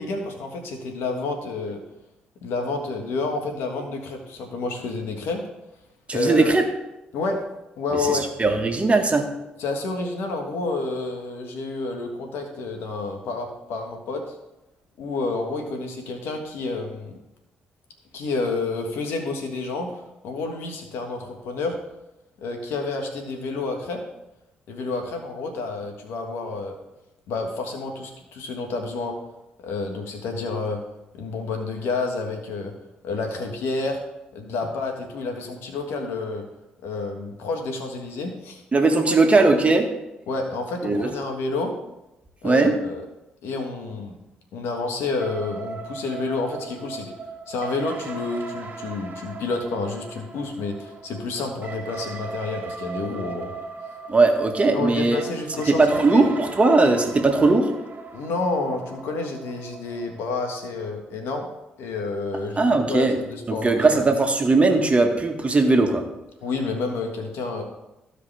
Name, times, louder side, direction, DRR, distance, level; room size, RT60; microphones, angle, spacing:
voice 1, 0.0-1.8 2.4-5.4 6.1-6.5 7.1-7.4 7.8-8.2 9.6-14.3 15.0-17.2 18.1-19.9 20.2-21.8 22.4-24.0 24.7-26.7 27.3-29.2 29.6-30.8 31.1-32.7 33.0-34.0 34.3-36.4 36.8-38.6 39.4-39.6 40.3-41.7 42.4-43.0 43.4-44.2 44.5-47.1 47.5-53.5 54.7-56.3 58.1-61.5 61.8-64.0 66.4-67.6, left 3 dB, 75° left, 3 dB, 1.6 m, -29 dB
voice 2, 6.1-6.6 7.9-9.3 38.7-39.9 40.8-41.1 42.4-42.8 54.1-55.2 55.7-57.7 62.6-63.2 63.6-66.0, right 3 dB, 30° right, 4 dB, 1.7 m, -19 dB
sound 1, 45.2-60.7, right 5 dB, 50° right, 1.8 m, -38 dB
14.5 x 5.0 x 3.4 m, 0.95 s
supercardioid pair, 55°, 4 cm